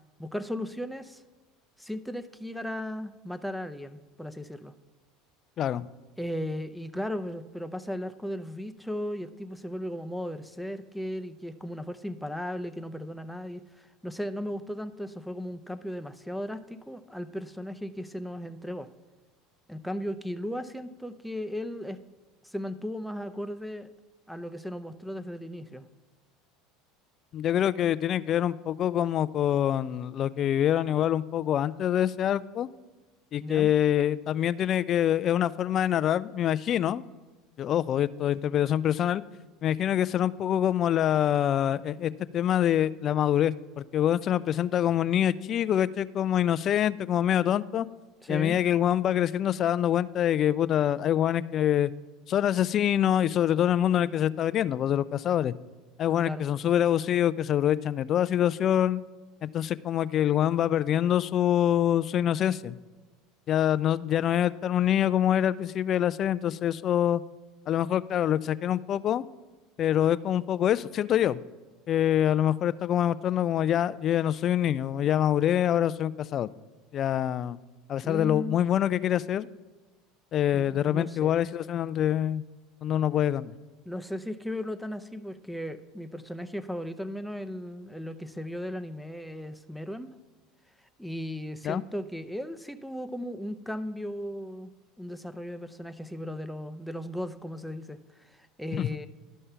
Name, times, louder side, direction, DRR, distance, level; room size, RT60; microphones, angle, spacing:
voice 1, 0.2-1.2 1.8-4.7 6.2-18.9 19.7-22.0 22.4-23.9 24.3-25.9 33.4-33.7 48.2-48.6 56.2-56.5 78.0-78.6 80.5-81.4 83.9-90.1 91.0-94.7 95.0-99.1, equal, ahead, 11 dB, 0.6 m, -36 dB
voice 2, 27.3-32.7 33.3-37.0 37.6-39.2 39.6-47.9 48.3-51.9 52.3-55.5 56.0-59.0 59.4-62.8 63.5-67.2 67.7-69.2 69.8-71.4 71.9-76.5 76.9-77.6 77.9-79.5 80.3-82.4 82.8-83.5 91.6-91.8 98.7-98.9, left 10 dB, 45° left, 17 dB, 0.3 m, -25 dB
11.0 x 5.4 x 5.7 m, 1.2 s
hypercardioid pair, 75°, 0 cm